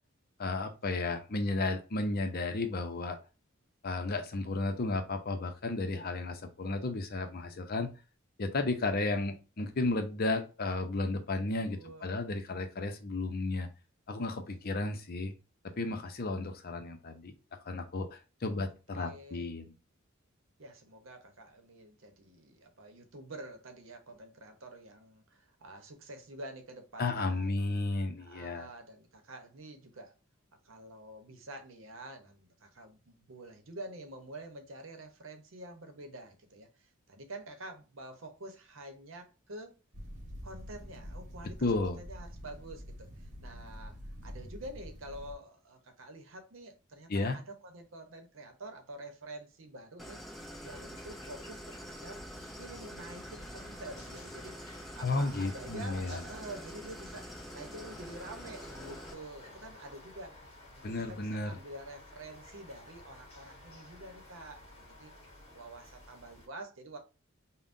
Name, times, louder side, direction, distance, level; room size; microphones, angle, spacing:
voice 1, 0.4-3.2 3.8-7.9 8.4-13.7 14.1-15.3 15.6-17.4 17.7-19.6 27.0-28.7 41.6-42.0 47.1-47.4 55.0-56.2 60.8-61.6, left 2 dB, 50° left, 0.6 m, -33 dB
voice 2, 11.6-12.1 18.4-18.7 18.9-19.5 20.6-27.7 28.2-30.1 30.6-39.8 40.4-50.2 50.6-52.2 52.6-54.6 54.9-60.3 60.7-64.6 64.9-65.1 65.5-67.0, right 1 dB, 70° right, 0.8 m, -48 dB
sound 1, 39.9-45.3, equal, 35° right, 0.8 m, -46 dB
Idling, 50.0-59.1, equal, ahead, 0.5 m, -46 dB
sound 2, 50.3-66.5, left 1 dB, 30° left, 1.2 m, -54 dB
5.4 x 2.2 x 2.6 m
head